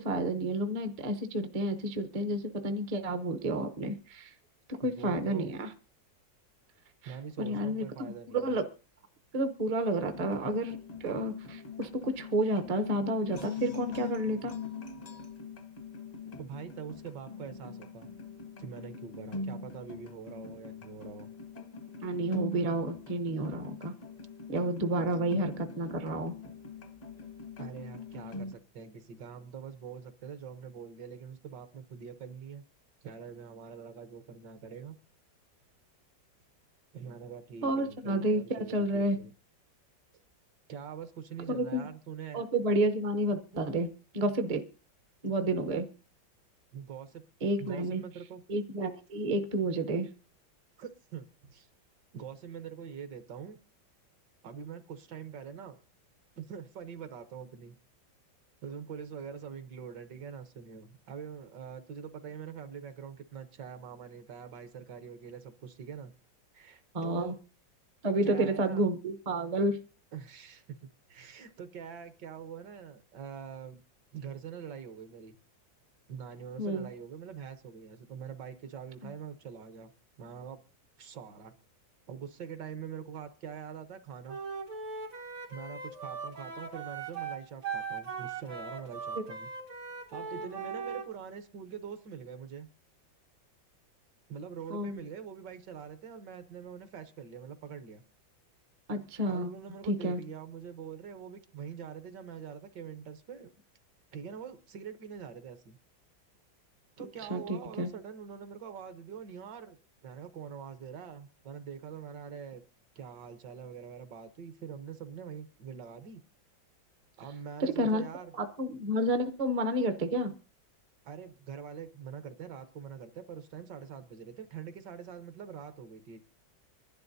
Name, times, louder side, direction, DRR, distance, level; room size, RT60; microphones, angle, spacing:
voice 1, 0.0-4.3 4.8-5.7 7.0-7.1 7.4-8.6 9.3-10.8 11.0-14.5 22.0-23.9 24.5-26.3 37.6-39.2 41.5-41.8 42.3-44.6 45.2-45.9 47.4-48.0 48.5-50.1 66.9-67.3 68.0-69.8 76.6-76.9 89.2-89.3 94.7-95.0 98.9-99.5 99.9-100.2 107.3-107.9 117.6-118.0 118.4-120.3, right 1 dB, 45° right, 6 dB, 0.5 m, -30 dB
voice 2, 4.8-5.5 7.0-8.6 16.4-18.1 18.6-21.3 27.6-32.6 33.0-34.9 36.9-39.3 40.7-42.5 46.7-47.2 47.6-48.4 50.8-51.7 52.1-53.6 54.4-55.8 56.4-57.8 58.6-66.1 66.5-67.4 68.2-68.9 70.1-73.8 74.1-75.4 76.1-79.9 80.2-80.6 81.0-81.5 82.1-84.4 85.5-89.5 90.1-92.7 94.3-98.0 99.3-103.5 104.1-105.8 107.0-109.8 110.0-112.6 112.9-116.2 117.2-118.3 121.0-126.3, right 7 dB, 70° right, 9 dB, 1.5 m, -44 dB
sound 1, 10.0-28.6, left 3 dB, 45° left, 0.5 m, -42 dB
Wind instrument woodwind instrument, 84.3-91.1, right 5 dB, 85° right, 2.7 m, -39 dB
25.0 x 11.5 x 2.6 m, 0.35 s
omnidirectional pair, 2.1 m